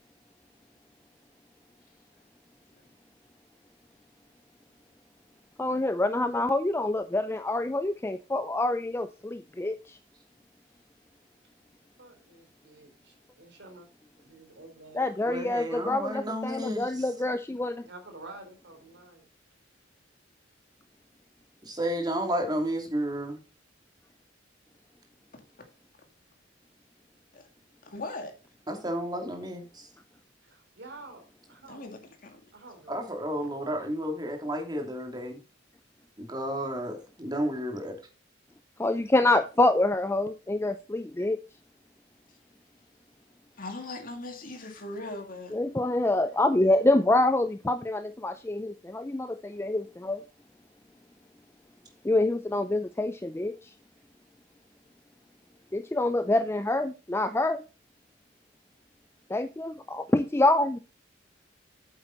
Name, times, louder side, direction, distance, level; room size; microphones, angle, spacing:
voice 1, 5.6-10.0 14.9-17.8 38.8-41.4 45.5-50.2 52.0-53.5 55.7-57.6 59.3-60.8, left 2 dB, 15° left, 0.4 m, -26 dB
voice 2, 12.0-13.9 14.2-15.4 17.8-19.2 30.4-31.8 32.5-33.1, right 2 dB, 60° right, 3.6 m, -49 dB
voice 3, 15.3-17.1 21.6-23.4 28.7-29.9 32.9-35.4 36.2-38.0, equal, 20° right, 2.7 m, -32 dB
voice 4, 27.9-28.3 31.7-32.4 43.6-45.6, left 2 dB, 45° left, 2.1 m, -39 dB
8.9 x 7.7 x 3.9 m
head